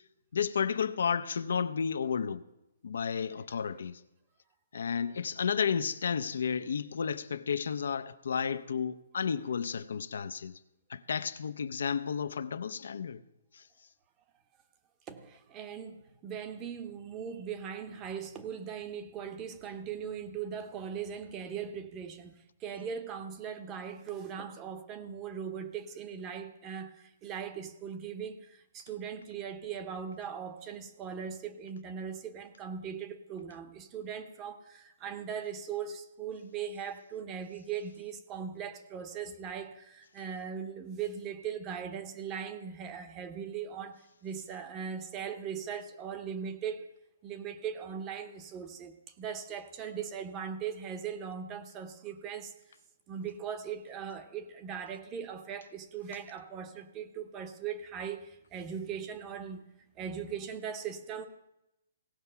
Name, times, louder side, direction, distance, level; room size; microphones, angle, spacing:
voice 1, 0.3-2.4 2.8-4.0 4.7-10.6 10.9-13.2 13.5-13.6, left 6 dB, 75° left, 0.6 m, -32 dB
voice 2, 15.1-46.9 47.2-52.5 53.1-59.6 60.0-61.3, right 7 dB, 20° right, 0.8 m, -39 dB
17.0 x 5.8 x 5.6 m
hypercardioid pair, 165°, 0 cm